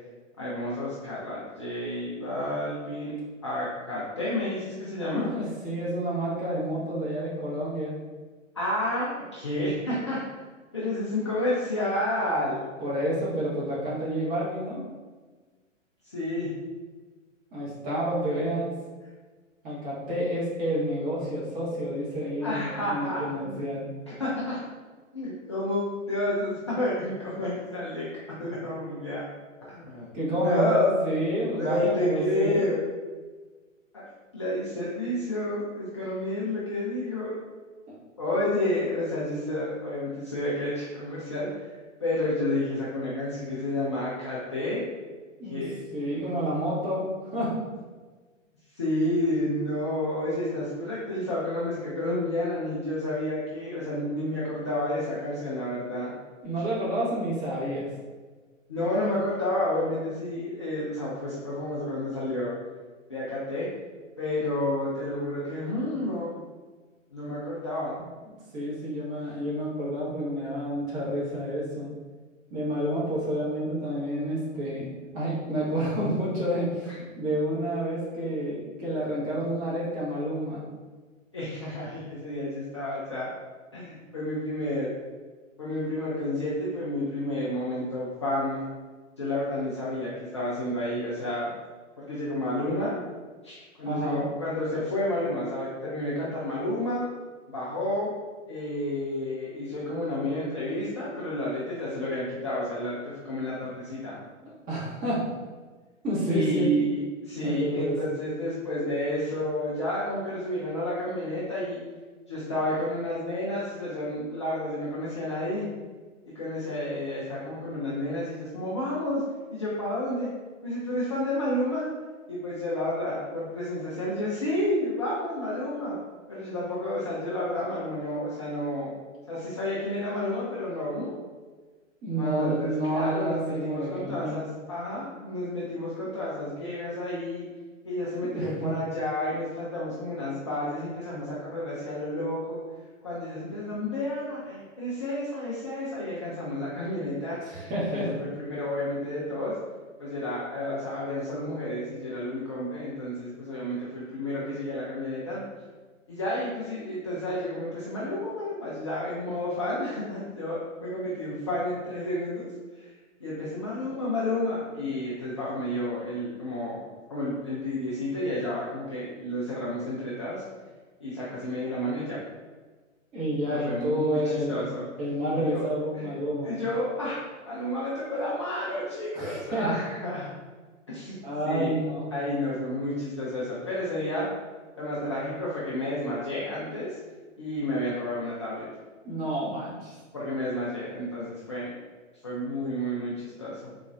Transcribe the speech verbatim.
Ahí vamos a buscar la J Balvin A K T, ¿me dices que se llama? Sí, es una marca de motos de allá de Colombia. Ah, ¿qué? Pero ese es un comercial. Por eso, pero pues la canta J Balvin, ¿no? Sí. Ahí está, para que veas. A K T es el negocio socio, dice ahí en el comercial. ¿Cómo te vas a saber el comercial de Colombia? ¿Qué cómo? No, sí, pues vaya que la di servicio, es Colombia, es lo que digo. Oye, o sea, yo sé- obviamente sabía que era hecho comercial, pero yo dije, sacó una canción que se llama K T, que sí, como la moto. sí, no, oye, está súper actualizado con la música colombiana, ni yo sabía que, o sea, ni me acordaba de esa canción, la verdad. ¿No recordabas o ni sabías? No, no me acordaba, obviamente sí, eh, o sea, fue súper famoso cuando salió de A K T, pero te lo juro que mm, no, no me acordaba. Sí, sí, yo me, yo me acordaba porque me daba mucha risa eso. De Maluma, pues obviamente también, este, ay, me acuerdo mucho de, de una vez que, que le arrancaron un arete a Maluma. Ese día yo estaba allá, fue mi primer, fue mi primer concierto y fue mi primer momento fan. Yo la verdad ni sabía qué estaba haciendo ahí, o sea, porque llegó Maluma, cuando llegó, Ajá, cuando se fue Maluma, o sea, terminó de cantar Maluma, bajó, eh, hizo como una mini entrevista, pero el arete ya se lo habían quitado, o sea, el arete fue como en la tardecita. sí, sí, Y me sí, acuerdo de eso. entonces después de eso, ya como que lo subieron a la camioneta y yo estaba ahí con unas nenas, o sea, la verdad yo no conocía a nadie y conocí a, eh, estaba como con unas nenas y ellas como, vamos, y yo, ¿para dónde? Pues si tú eres fan de Maluma, y pues yo la verdad, por presión social, yo, sí, vamos, Maluma, pero yo tampoco, o sea, yo la verdad, Maluma no, o sea, no, o sea, sí sabía quién era Maluma, pero no, mm, cuando, No, entonces, no claro, algo nos así como metimos de con que, todas ujú. esas, ajá, nos metimos con todas esas viejas ahí, ellas se metieron por allá y nos plantamos como unas vallas y empezamos a correr hacia lo loco. Cuando ellas empezaron, vea, es esa, es esa, y alcanzamos la camioneta, y yo fui el primero, obviamente, de todos, pues era, eh, o sea, habían solo mujeres y yo era el único hombre, entonces, pues obviamente fui el primero que llegué a la camioneta. Y ya, y pues, y- entonces ahí yo como empecé, Maluma, Maluma, yo ya en modo fan, yo me convertí en fan en tres segundos, y empecé, Maluma, Maluma, y entonces bajo me dio el, como, como el, el vidriecito, y allá va, como que lo cerramos entre todos, y sacó así me dio la mano y ya, Y pero ya, y fue tú, muy el, chistoso, el más y yo, regresado con y Maluma. yo, ah, Maluma me tocó la mano, chicos, ah. Ay, Sí, no. ahí no, fue muy chistoso eso, pero ese día, lo más trágico fue que me desmayé antes, y me habían robado una tablet. No manches. Porque me desmayé. Entonces fue, fue muy, muy, muy chistoso.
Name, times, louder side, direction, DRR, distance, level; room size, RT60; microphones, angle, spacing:
voice 1, 0.4-3.1 3.4-5.3 8.5-10.2 10.7-12.7 16.0-16.5 22.4-23.6 24.1-24.6 25.1-28.0 28.4-29.2 29.7-30.9 31.5-32.8 33.9-34.0 34.3-37.3 38.2-41.7 42.0-44.8 45.5-45.7 48.7-56.1 58.7-62.5 63.1-63.7 64.2-66.4 67.1-68.0 81.3-83.3 83.7-84.9 85.6-88.6 89.2-91.5 92.0-93.0 93.4-97.0 97.5-98.1 98.5-104.2 106.3-111.8 112.3-115.7 116.3-119.2 119.5-120.3 120.6-121.9 122.3-126.0 126.3-128.9 129.3-131.2 132.2-137.4 137.8-142.6 143.0-147.4 147.9-149.5 150.0-155.4 156.1-162.4 162.8-162.9 163.2-166.8 167.1-170.4 171.0-172.2 173.4-174.9 175.3-175.6 175.9-176.1 176.4-177.2 177.4-180.3 180.9-181.8 182.1-184.3 184.8-187.0 187.4-188.7 190.1-191.7 192.2-193.7, left 1 dB, 25° left, -8 dB, 0.3 m, -30 dB
voice 2, 5.1-8.0 12.8-14.8 17.5-18.7 19.6-23.9 30.1-32.6 37.9-38.0 45.4-45.6 45.9-47.6 56.4-57.9 68.5-71.9 72.5-74.9 75.1-80.7 93.8-94.2 104.4-105.3 106.0-106.7 107.4-108.0 132.0-134.4 138.2-138.7 147.4-148.1 173.1-174.6 175.0-176.6 179.1-179.7 181.2-182.1 189.0-189.9, right 1 dB, 20° right, -7 dB, 1.1 m, -29 dB
3.9 x 2.8 x 2.4 m, 1.4 s
figure-of-eight pair, 120°, 39 cm